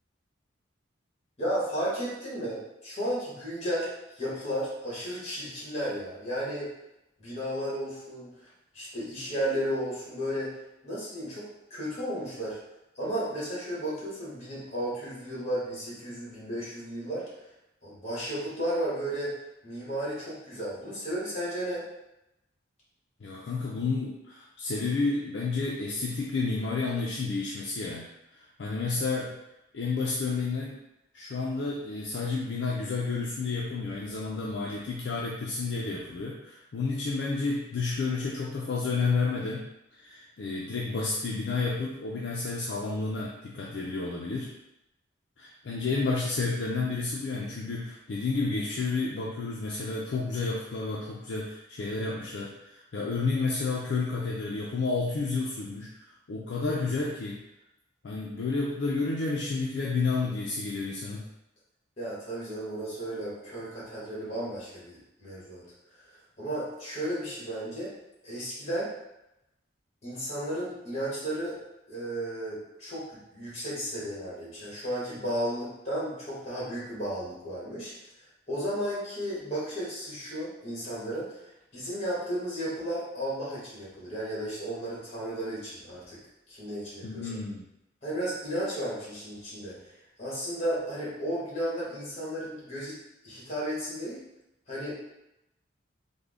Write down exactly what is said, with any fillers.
Ya fark ettin mi? Şu anki güncel yapılar aşırı çirkinler ya. Yani binalar olsun, işte iş yerleri olsun böyle nasıl diyeyim çok kötü olmuşlar. Ama mesela şöyle bakıyorsun bin altı yüzlü yıllar, bin sekiz yüzlü, bin beş yüzlü yıllar başyapıtlar var böyle mimari çok güzel. Bunun sebebi sence ne? Ya kanka bunun sebebi bence estetik ve mimari anlayışın değişmesi yani. Hani mesela en basit örneğinden şu anda e, sadece bir bina güzel görünsün diye yapılmıyor. Aynı zamanda maliyeti kâr ettirsin diye de yapılıyor. Bunun için bence dış görünüşe çok da fazla önem vermeden e, direkt basit bir bina yapıp o binanın sadece sağlamlığına dikkat veriliyor olabilir. Bence en başta sebeplerinden birisi bu yani. Çünkü dediğim gibi geçmişe bir bakıyoruz mesela çok güzel yapıtlar var, çok güzel şeyler yapmışlar. Ya örneğin mesela Köln Katedrali yapımı altı yüz yıl sürmüş. O kadar güzel ki hani böyle yapıtları görünce hani şimdikiler bina mı diyesi geliyor insanın. Ya tabii canım orası öyle. Köy katedrali bambaşka bir mevzuat. Ama şöyle bir şey bence. Eskiden insanların inançları e, çok yüksek seviyelerdeymiş. Yani şu anki bağlılıktan çok daha büyük bir bağlılık varmış. O zamanki bakış açısı şu insanların bizim yaptığımız yapılar Allah için yapılır. Yani ya da işte onların tanrıları için artık kim ne için yapıyorsa. Hmm. Hani biraz inanç varmış işin içinde. Aslında hani o binalar insanların gözü hitap etsin değil. Hani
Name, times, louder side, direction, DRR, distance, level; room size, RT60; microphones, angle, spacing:
voice 1, 1.4-6.7 7.2-8.5 8.7-10.6 10.8-12.6 12.9-17.3 17.8-19.4 19.6-21.8 62.0-65.7 66.0-67.9 68.2-68.9 70.0-71.6 71.9-77.9 78.5-86.2 86.5-87.3 88.0-93.0 93.2-94.2 94.7-94.9, equal, 30° left, -7 dB, 1.4 m, -34 dB
voice 2, 23.2-28.1 28.3-29.4 29.7-30.8 31.1-44.5 45.4-55.9 56.3-57.4 58.0-61.2 87.0-87.7, left 3 dB, 60° left, -3 dB, 0.4 m, -31 dB
3.5 x 2.1 x 3.5 m, 0.89 s
head